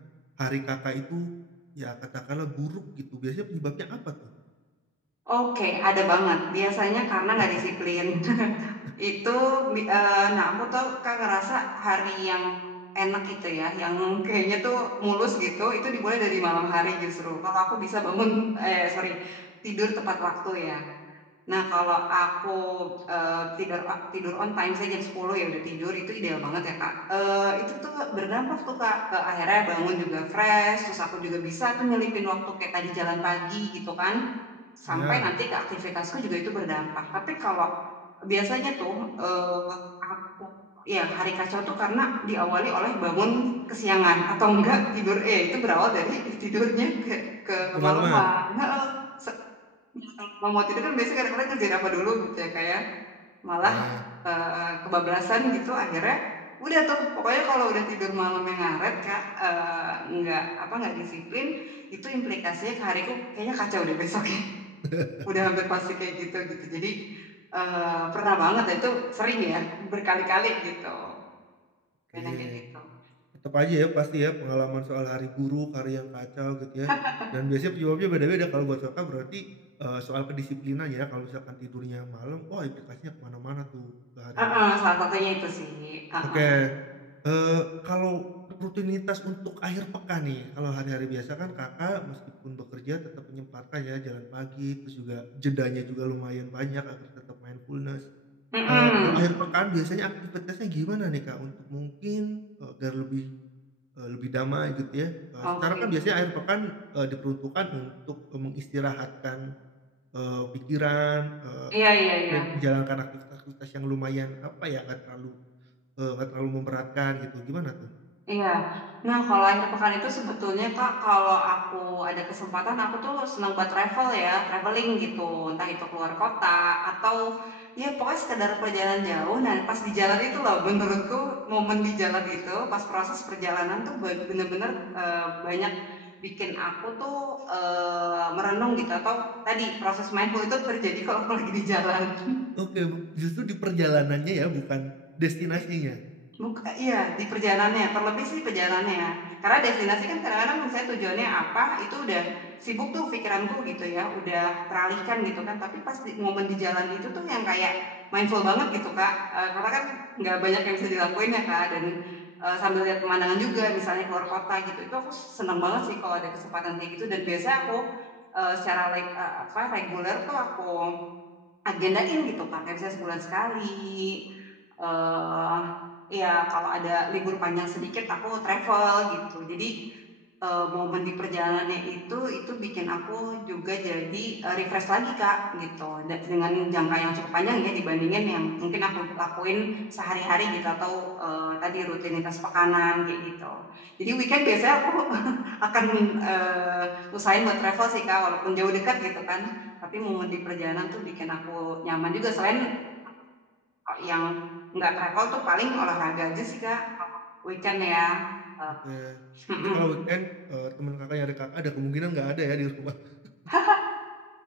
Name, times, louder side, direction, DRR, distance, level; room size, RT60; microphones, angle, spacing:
voice 1, 0.4-1.3 1.8-1.9 2.3-2.8 3.1-4.0 7.4-7.5 34.9-35.3 47.7-48.3 53.7-54.0 64.9-65.3 72.1-72.6 73.5-76.9 77.3-79.4 79.8-84.6 86.3-86.7 87.2-92.1 92.4-93.0 93.3-97.0 97.4-98.0 98.7-100.1 100.5-103.3 104.0-109.5 110.1-111.7 112.3-115.4 116.0-117.7 142.6-146.0 208.8-209.2 209.6-212.9, right 2 dB, 50° right, 7 dB, 1.3 m, -29 dB
voice 2, 5.3-12.6 12.9-20.9 21.5-34.2 34.8-37.7 38.2-40.5 40.9-48.9 49.2-49.3 50.2-52.8 53.4-53.9 54.2-56.2 56.6-64.4 65.3-71.2 72.1-72.5 72.7-72.8 76.9-77.3 84.4-86.5 98.5-99.2 105.4-105.9 111.7-112.5 118.3-142.4 146.4-167.8 168.3-171.0 171.7-174.5 174.8-175.7 176.1-180.0 180.4-199.6 199.9-202.7 203.9-204.4 204.7-206.9 207.4-208.3 208.6-208.7 209.5-209.9 213.5-213.8, equal, 15° right, -2 dB, 3.7 m, -27 dB
25.5 x 10.0 x 5.5 m, 1.4 s
head